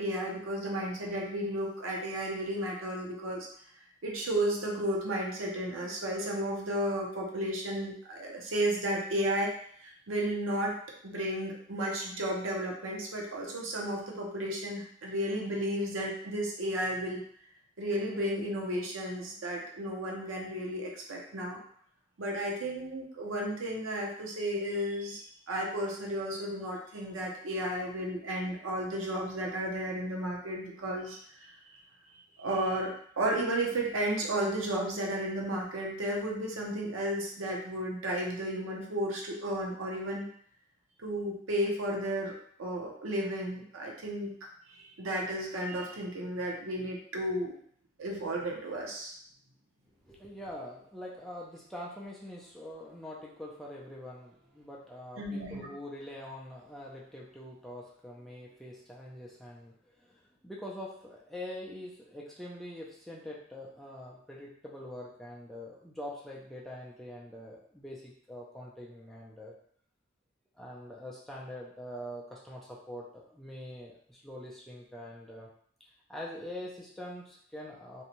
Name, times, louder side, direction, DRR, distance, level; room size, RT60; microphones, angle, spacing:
voice 1, 0.0-3.5 4.0-9.5 9.8-10.8 11.0-17.2 17.8-21.6 22.2-25.2 25.5-31.5 32.1-32.9 33.2-40.3 41.0-42.3 42.6-44.3 44.7-47.6 48.0-49.1 55.2-55.7, right 1 dB, 80° right, -1 dB, 0.6 m, -33 dB
voice 2, 50.0-69.5 70.6-75.5 75.8-78.0, left 1 dB, ahead, -5 dB, 0.3 m, -44 dB
2.6 x 2.1 x 2.9 m, 0.62 s
head